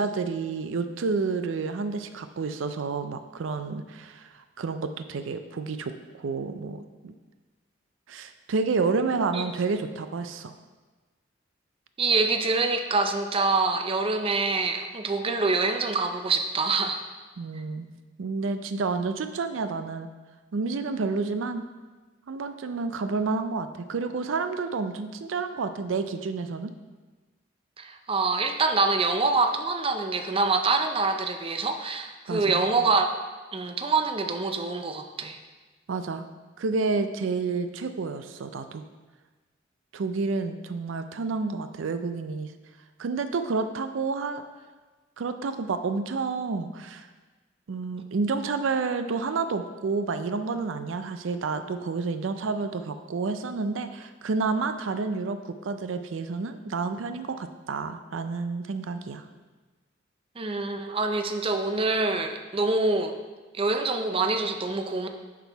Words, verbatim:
여자들이 요트를 한 대씩 갖고 있어서 막 그런 그런 것도 되게 보기 좋고 뭐 되게 여름에 가면 이, 되게 좋다고 했어. 이 얘기 들으니까 진짜 여름에 독일로 여행 좀 가보고 싶다. 음, 근데 진짜 완전 추천이야 나는. 음식은 별로지만 한 번쯤은 가볼 만한 것 같아. 그리고 사람들도 엄청 친절한 것 같아 내 기준에서는. 어, 일단 나는 영어가 통한다는 게 그나마 다른 나라들에 비해서 그 맞아. 영어가 음, 통하는 게 너무 좋은 것 같아. 맞아. 그게 제일 최고였어 나도. 독일은 정말 편한 것 같아 외국인이. 근데 또 그렇다고 하 그렇다고 막 엄청 음, 인종차별도 하나도 없고 막 이런 거는 아니야. 사실 나도 거기서 인종차별도 겪고 했었는데 그나마 다른 유럽 국가들에 비해서는 나은 편인 것 같다라는 생각이야. 음, 아니 진짜 오늘 너무 여행 정보 많이 줘서 너무 고마워.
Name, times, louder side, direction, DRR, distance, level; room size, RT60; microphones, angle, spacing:
voice 1, 0.0-7.1 8.1-10.5 17.4-17.9 18.2-20.1 20.5-21.6 22.3-26.7 32.3-32.6 35.9-36.3 36.6-38.8 39.9-42.5 43.0-44.4 45.2-47.1 47.7-59.2, right 4 dB, 80° right, 9 dB, 0.5 m, -30 dB
voice 2, 12.0-17.0 27.8-33.1 33.5-35.4 60.4-63.1 63.5-65.1, right 3 dB, 30° right, 6 dB, 0.5 m, -25 dB
6.9 x 6.2 x 4.5 m, 1.3 s
head